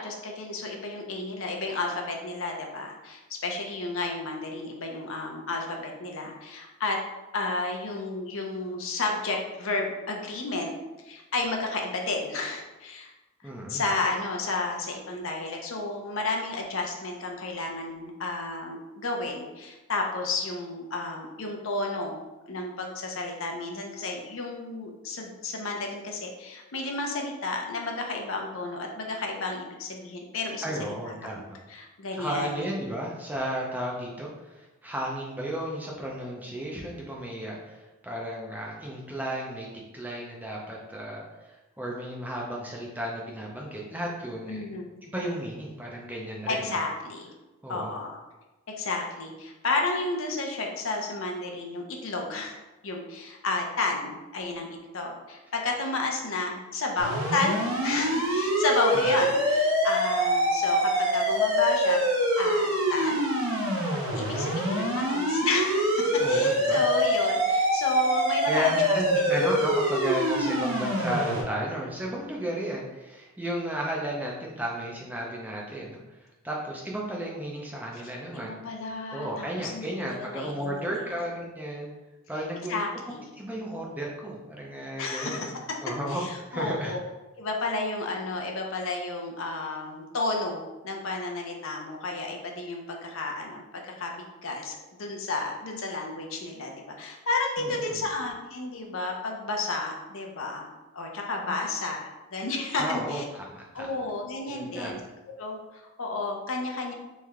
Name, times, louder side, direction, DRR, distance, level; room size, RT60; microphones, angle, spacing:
voice 1, 0.0-7.0 7.3-10.7 11.0-13.1 13.7-22.2 22.5-31.3 31.7-32.6 44.5-44.9 46.5-47.3 47.7-48.2 48.8-52.6 52.8-62.0 62.4-63.3 64.2-69.3 78.3-80.9 82.7-83.3 85.0-85.5 86.1-87.0 87.4-103.2 103.7-105.0 105.4-106.9, left 3 dB, 65° left, 1 dB, 0.6 m, -32 dB
voice 2, 13.4-13.9 30.6-31.6 32.1-44.7 45.0-46.8 47.6-47.9 58.9-59.1 66.2-66.8 68.5-78.5 79.1-81.9 82.3-82.8 83.4-85.5 85.8-86.9 97.6-98.0 102.8-103.2 103.5-103.9 104.5-104.9, right 1 dB, 5° right, -3 dB, 0.5 m, -34 dB
sound 1, 57.0-71.4, equal, 80° right, 1.0 m, -25 dB
3.2 x 3.2 x 3.6 m, 1.1 s
head